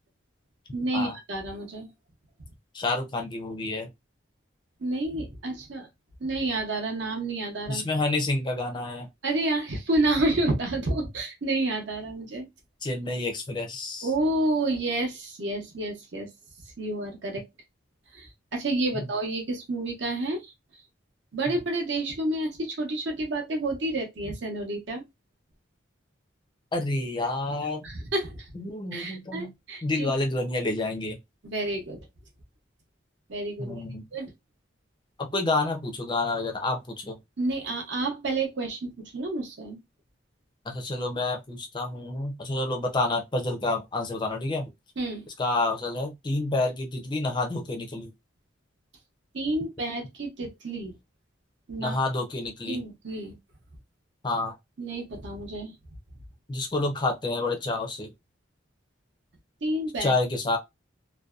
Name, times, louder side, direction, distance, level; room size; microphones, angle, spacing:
voice 1, 0.7-1.9 4.8-5.9 6.2-7.8 9.2-12.5 14.0-16.3 16.8-17.4 18.1-20.5 21.3-25.0 27.8-28.5 28.9-30.1 31.4-32.1 33.3-33.8 34.1-34.3 37.4-39.8 45.0-45.2 49.3-50.9 51.7-51.9 52.7-53.4 54.8-55.7 59.6-60.1, right 2 dB, 60° right, 0.8 m, -29 dB
voice 2, 2.7-3.9 7.7-9.1 12.8-14.1 26.7-27.9 28.5-29.5 29.8-31.2 33.6-34.0 35.2-37.2 40.6-44.7 45.4-48.1 51.8-52.8 54.2-54.5 56.5-58.1 60.0-60.6, left 2 dB, 25° left, 0.4 m, -29 dB
2.6 x 2.1 x 2.3 m
head